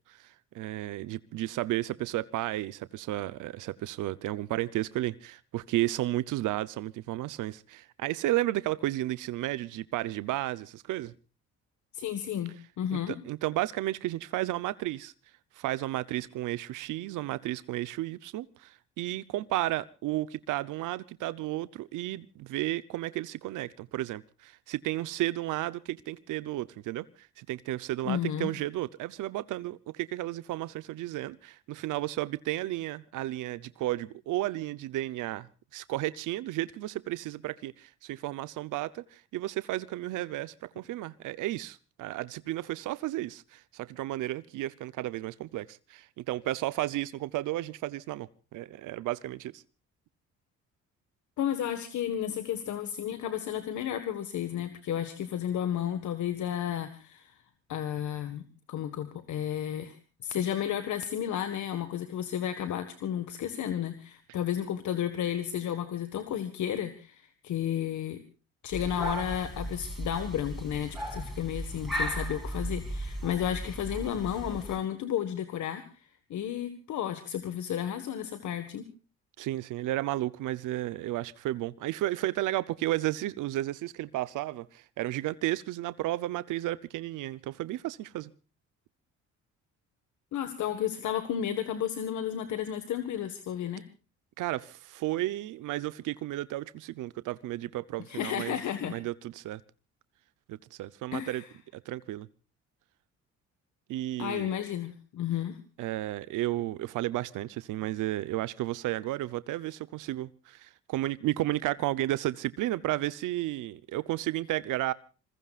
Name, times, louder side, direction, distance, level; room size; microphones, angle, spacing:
voice 1, 0.1-11.1 12.9-15.1 15.6-49.6 79.4-88.3 94.4-98.6 98.9-99.6 100.5-101.4 101.7-102.3 103.9-104.5 105.8-114.9, right 16 dB, 85° right, 0.8 m, -33 dB
voice 2, 11.9-13.1 28.0-28.5 51.4-57.3 57.7-68.2 68.6-75.8 76.3-78.9 90.3-93.8 98.1-99.0 101.1-101.4 104.2-105.6, left 10 dB, 75° left, 1.7 m, -32 dB
sound 1, 68.7-74.8, equal, ahead, 7.8 m, -36 dB
26.5 x 21.5 x 2.4 m
cardioid pair, 90°, 30 cm